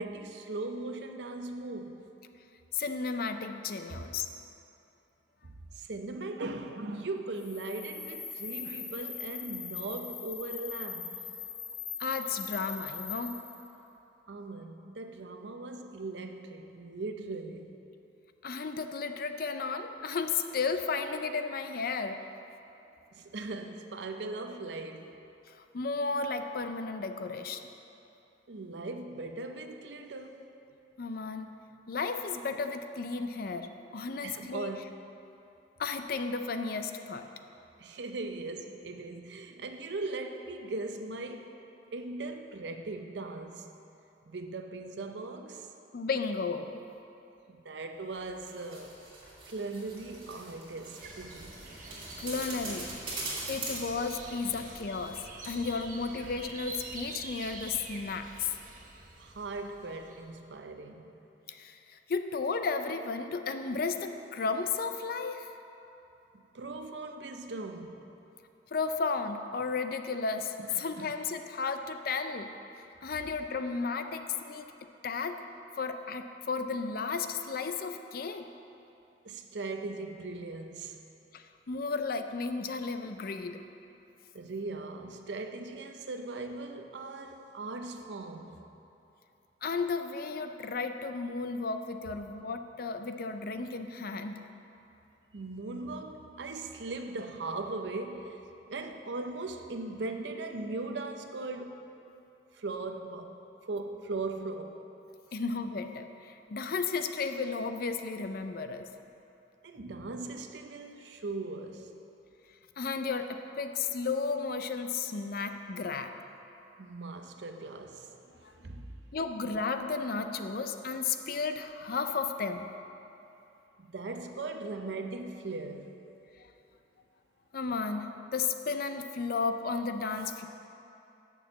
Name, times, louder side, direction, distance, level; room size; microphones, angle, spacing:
voice 1, 0.0-2.1 3.9-4.0 5.4-11.2 14.3-17.8 23.1-25.1 28.5-30.5 34.2-34.9 37.8-41.6 41.9-43.7 44.3-45.7 47.5-48.9 49.5-51.6 54.5-54.6 59.2-61.3 66.3-68.1 70.7-71.1 79.2-81.1 84.3-88.7 95.3-98.4 98.7-101.8 102.5-103.4 103.7-104.9 109.6-111.9 116.8-119.0 123.8-125.9, right 3 dB, 75° right, 0.6 m, -39 dB
voice 2, 2.7-4.3 12.0-13.4 18.4-22.3 25.6-27.6 31.0-31.5 31.9-34.7 35.8-37.3 45.9-46.8 52.2-52.9 53.5-58.5 61.5-65.5 68.7-72.5 73.0-74.7 75.0-75.4 75.8-78.5 81.3-83.6 89.6-94.5 105.3-108.9 112.8-116.2 118.4-118.8 119.1-122.7 127.5-130.5, left 4 dB, 55° left, 0.5 m, -33 dB
sound 1, 7.4-13.7, left 7 dB, 85° left, 1.1 m, -41 dB
sound 2, 48.2-55.2 55.4-55.5, right 2 dB, 30° right, 2.3 m, -42 dB
sound 3, 51.0-60.4, right 3 dB, 50° right, 0.9 m, -46 dB
6.9 x 6.2 x 7.5 m
head